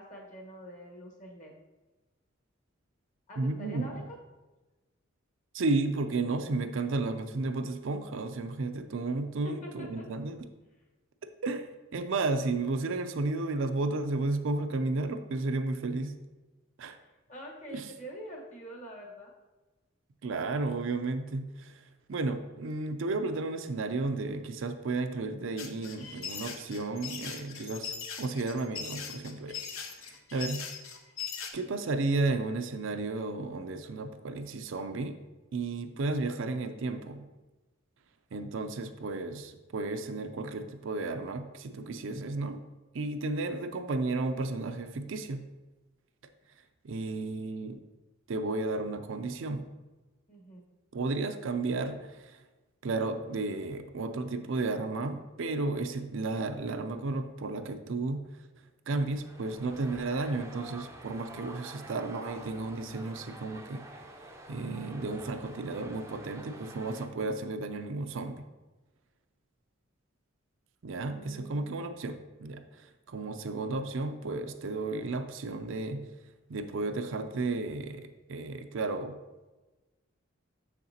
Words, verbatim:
estar lleno de luces L E D. ¿Aceptaría la Mm. beca? Sí, porque no, si me canta la canción de Bob Esponja, o sea, imagínate, tum, tum, tum, tan. Es más, si me pusieran el sonido de las botas de Bob Esponja al caminar, pues sería muy feliz. Ok, sería divertido, la verdad. Claro, obviamente. Bueno, mm, te voy a plantear un escenario donde quizás pueda incluirte ahí en, en una opción, eh, quizás considerarlo a mí, ¿no? Por ejemplo, a ver, ¿qué pasaría en un escenario donde es un apocalipsis zombie y puedas viajar en el tiempo? Entonces, pues puedes tener cualquier tipo de arma si tú quisieses, ¿no? Y tener de compañero a un personaje ficticio. Y te voy a dar una condición. Ujú. Podrías cambiar, claro, de otro tipo de arma, pero ese, la, la arma por, por la que tú cambies, pues no tendrá daño. Entonces, por más que uses esta arma y tenga un diseño así como que eh, de un francotirador muy potente, pues no vas a poder hacerle daño a ningún zombie. ¿Ya? Eso es como que una opción, ¿ya? Como segunda opción, pues te doy la opción de, de poder dejarte, eh, claro,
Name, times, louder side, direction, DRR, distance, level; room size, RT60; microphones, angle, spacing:
voice 1, 0.0-1.5 3.3-4.2 9.4-10.1 17.3-19.3 50.3-50.6 71.0-71.8, equal, 40° left, -1 dB, 1.3 m, -45 dB
voice 2, 3.4-4.0 5.5-10.4 11.2-16.1 16.8-17.0 17.7-17.9 20.2-21.8 22.1-29.6 29.8-29.9 30.3-30.6 31.5-35.2 35.5-37.3 38.3-42.6 42.9-45.5 46.8-47.8 48.3-49.6 50.9-52.4 52.8-58.2 58.9-63.8 64.5-68.4 70.8-76.0 76.5-79.2, right 3 dB, 65° right, 8 dB, 0.5 m, -33 dB
sound 1, 25.6-31.5, left 6 dB, 75° left, 0.7 m, -40 dB
sound 2, 59.0-67.1, right 1 dB, 15° right, 0.5 m, -48 dB
6.6 x 6.6 x 2.8 m, 1.2 s
head